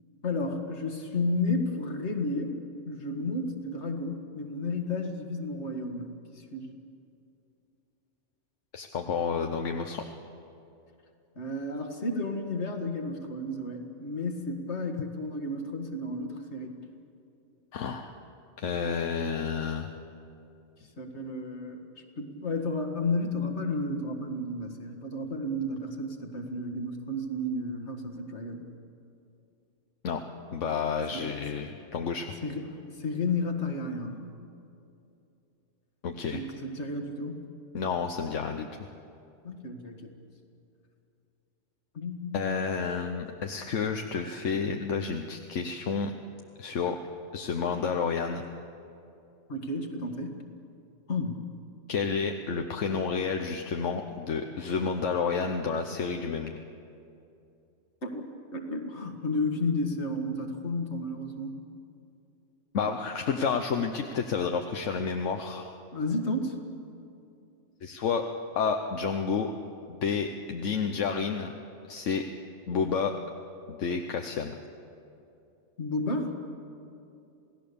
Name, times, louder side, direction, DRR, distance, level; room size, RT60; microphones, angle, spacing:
voice 1, 0.2-2.6 2.9-6.7 11.4-16.8 21.0-21.8 22.2-28.7 31.1-31.3 32.4-34.2 36.3-37.4 39.4-40.1 41.9-42.6 49.5-50.4 51.1-51.4 58.0-58.3 58.5-61.6 65.9-66.6 75.8-76.4, left 2 dB, 65° left, 4 dB, 2.2 m, -32 dB
voice 2, 8.7-10.0 17.7-18.1 18.6-19.9 30.0-30.2 30.5-32.3 36.0-36.4 37.7-38.7 42.3-46.1 46.6-47.0 47.3-48.4 51.9-56.6 62.7-65.8 67.8-68.2 68.6-69.5 69.9-71.5 71.9-72.2 72.7-73.1 73.7-74.6, left 5 dB, 80° left, 4 dB, 1.3 m, -30 dB
28.0 x 17.5 x 7.0 m, 2.7 s
omnidirectional pair, 1.2 m